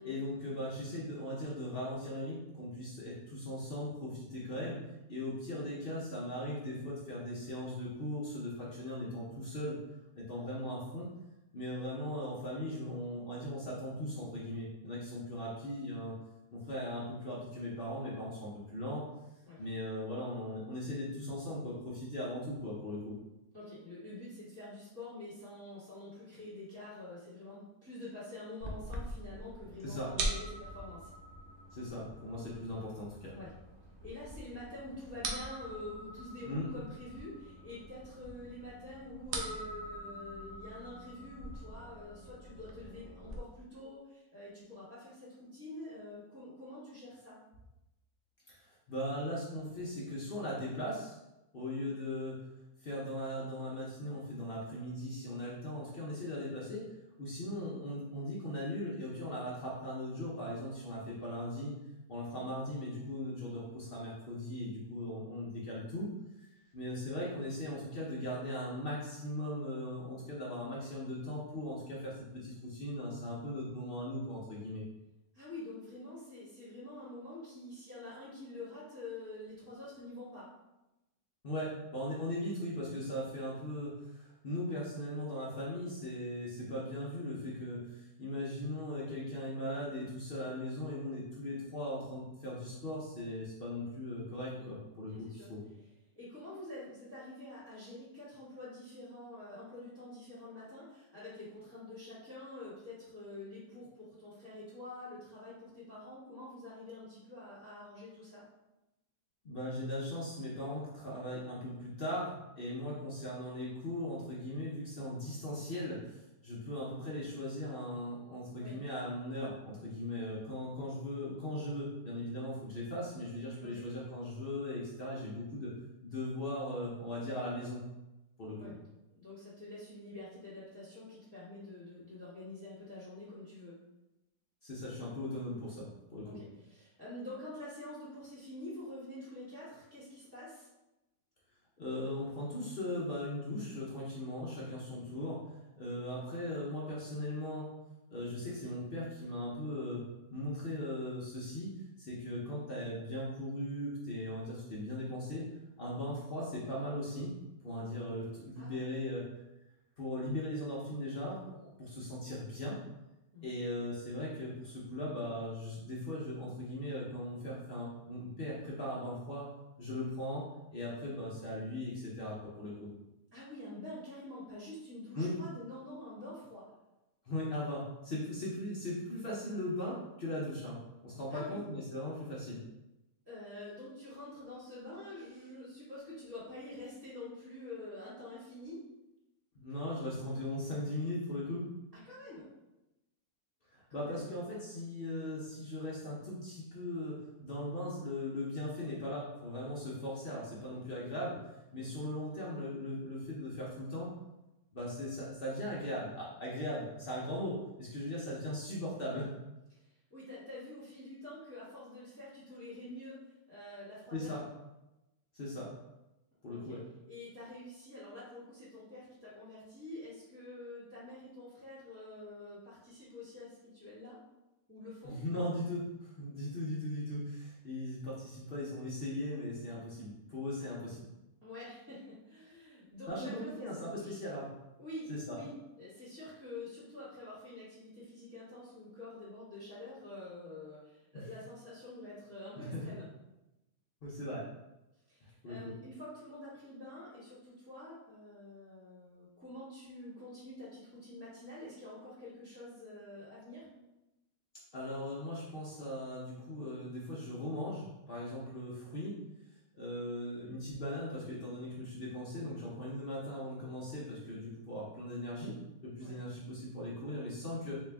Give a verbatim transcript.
Et donc bah, j'essaie de, on va dire, de ralentir le rythme, qu'on puisse être tous ensemble, profiter quand même. Et au pire des cas, ça m'arrive des fois de faire des séances de course, de fractionner en étant tout seul, en étant vraiment à fond. Mais vraiment en famille, je, on, on va dire on s'attend tous entre guillemets. Il y en a qui sont plus rapides, hein. Mon frère est un peu plus rapide que mes parents, mes parents sont un peu plus lents. Mais euh, voilà, on, on essaie d'être tous ensemble, quoi, profiter avant tout quoi, pour le coup. Ok, le, le but c'est de faire du sport, mais sans, sans non plus créer d'écart. C'est vraiment plus de passer un moment ensemble finalement que vraiment de faire des performances. C'est ça, pour moi c'est le plus important en tout cas. Ouais. Et là c'est les matins où tout va bien, euh, où tout se déroule mmh. comme prévu, et peut-être euh, les matins où il euh, y a un imprévu, où toi, euh, soit tu dois te lever encore plus tôt, euh, et tu ne pourras pas faire cette routine. Euh, com comment tu gères ça? Bah là ce qu'on fait c'est que soit on la déplace, au lieu de faire dans la, dans la matinée, on fait dans l'après-midi si on a le temps. En tout cas, on essaie de la déplacer. Ou sinon, on, on dit qu'on annule et au pire, on la rattrapera un autre jour. Par exemple, si on la fait pas lundi, on la fera mardi, mais du coup, notre jour de repos sera mercredi et du coup, on, on décale tout. Mais c'est vrai qu'on essaie en tout cas de garder un maximum, euh, en tout cas d'avoir un maximum de temps pour en tout cas faire cette petite routine. C'est un peu notre moment à nous, quoi, entre guillemets. Ah oui, donc vraiment, c'est vraiment un moment qui, s'il y en a un qui le rate, euh, les trois autres n'y vont pas. Ouais, bah on, on évite, oui, parce que ça fait un peu... Nous, personnellement, dans la famille, c'est pas bien vu le fait que, imaginons, quelqu'un est malade et tout seul à la maison et nous, on est tous les trois en train de faire du sport, c'est pas non plus euh, correct, quoi, pour le coup, il faut. Et comment vous êtes, vous êtes arrivé à, à gérer quatre emplois différents, euh, emplois du temps différents le matin, avec les contraintes de chacun, euh, peut-être euh, les cours pour ton frère et toi, le travail pour tes parents, comment vous arrivez un petit peu à, à arranger tout ça? Ben, j'ai de la chance, mes parents travaillent un peu plus tard, et moi, concernant les cours, entre guillemets, vu que c'est en distanciel, je peux à peu près les choisir en, entre guillemets à mon heure, entre guillemets, quand, quand je veux, quand je veux. Bien évidemment, il faut que je les fasse, mais je veux dire, je peux les choisir quand je veux, et cetera. J'ai beaucoup de devoirs, euh, on va dire, à la maison, pour le coup. Ouais. Donc ça te laisse une liberté d'adaptation qui te permet de, de, de d'organiser un peu ta journée comme tu veux. C'est ça, je suis un peu autonome pour ça, pour le coup. Okay. Euh, donc quand la séance de course est finie, vous revenez tous les quatre, qu'est-ce qui se passe? euh, On prend tous euh, bah, une douche, euh, tranquillement, chacun son tour. Euh, après, euh, moi personnellement, euh, je sais que c'est mon père qui m'a un peu euh, montré euh, ceci, c'est que quand tu as bien couru, que t'es, on va dire, tu t'es bien dépensé, un bain froid c'est pas mal aussi, pour on va dire, euh, libérer, euh, pour libérer les endorphines déjà, pour se sentir bien. Et euh, c'est vrai que pour ce coup-là, bah, je, des fois, je, entre guillemets, quand mon père, fait un, mon père prépare un bain froid, je le prends, et après, bah, c'est à lui, et cetera, quoi, pour le coup. Ah oui, un bain carrément, pas juste une douche mmh. froide, non, non, un bain froid. Oui, un bain. C'est plus, plus facile le bain que la douche. Hein. On se rend pas compte, mais c'est vraiment plus facile. Euh, donc tu rentres dans ce bain, je, je suppose que tu dois pas y rester non plus euh, un temps infini? Non, je reste environ cinq dix minutes pour le coup. Ah quand même? Bah parce qu'en fait, si, euh, si je reste un tout petit peu dans le bain, le, le bienfait n'est pas là. Il faut vraiment se forcer, alors c'est pas non plus agréable, mais sur le long terme, le, le, le fait de le faire tout le temps, bah ça, ça devient agréable. Ah, agréable, c'est un grand mot, mais ce que je veux dire, ça devient supportable. Oui, tu as, as vu au fil du temps qu'à force de le faire, tu tolérais mieux euh, la froideur. C'est ça, c'est ça, pour le coup. Ouais. Et tu as réussi, alors là pour le coup c'est ton père qui t'a converti, est-ce que ta mère et ton frère euh, participent aussi à ce rituel-là? Ou le font? Non, du tout, du tout, du tout, du tout. Ils participent pas, ils ont essayé, mais c'est impossible. Pour eux, c'est impossible. Ouais. Donc, ah, c'est un peu spécial. Hein. Oui, c'est ça. Oui. C'est sûr que, surtout après avoir fait une activité physique intense où le corps déborde de chaleur, euh, la sensation doit être un peu extrême. Oui, c'est vrai. Oui, euh, oui. Une fois que tout le monde a pris le bain, et surtout toi, euh, comment tu continues ta petite routine matinale? Est-ce qu'il y a encore quelque chose euh, à venir? Alors, euh, moi, je pense à, du coup, euh, des fois, je remange, par exemple, fruits, euh, une petite banane, parce que, étant donné que je me suis dépensé, donc j'en prends une le matin avant de commencer, parce que, du coup, pour avoir plein d'énergie, le plus d'énergie possible pour aller courir, mais sans que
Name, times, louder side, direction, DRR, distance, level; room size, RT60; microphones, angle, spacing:
voice 1, 0.0-4.8 5.1-9.8 10.1-11.1 11.5-16.1 16.5-19.1 19.6-23.2 29.8-30.1 31.7-33.3 36.4-36.7 48.5-51.2 51.5-52.4 52.8-61.8 62.1-66.1 66.4-66.5 66.7-74.8 81.4-95.6 109.4-125.7 126.0-127.8 128.4-128.6 134.6-136.4 141.8-145.4 145.8-147.7 148.1-150.0 150.3-155.4 155.8-157.3 157.6-159.2 160.0-162.8 163.4-169.5 169.8-172.9 175.1-175.3 177.2-182.6 189.5-191.7 193.7-201.4 201.7-204.1 204.7-209.3 214.1-214.4 215.3-215.7 216.4-216.8 225.0-231.0 233.1-234.5 235.1-235.4 241.1-241.2 242.6-242.9 244.0-244.5 245.4-245.7 254.7-259.2 259.8-265.6 265.8-267.8, left 1 dB, 55° left, -5 dB, 0.6 m, -39 dB
voice 2, 23.5-31.1 33.3-33.5 34.0-47.4 62.3-62.4 75.3-80.5 94.6-94.7 95.0-95.5 96.1-108.4 118.6-118.8 123.6-123.8 128.6-128.9 129.2-133.8 136.2-140.7 158.6-158.8 163.3-163.5 173.3-176.7 181.3-181.6 183.2-188.8 192.0-192.5 193.9-194.3 201.7-201.9 208.0-208.1 209.7-213.2 213.5-214.3 216.5-216.8 217.1-224.2 224.7-225.5 231.4-234.2 234.8-243.1 245.1-253.7 266.0-266.2, left 2 dB, 15° right, -9 dB, 1.0 m, -47 dB
sound 1, 28.6-43.4, right 2 dB, 75° right, 1.2 m, -43 dB
4.1 x 2.4 x 3.3 m, 0.97 s
omnidirectional pair, 1.8 m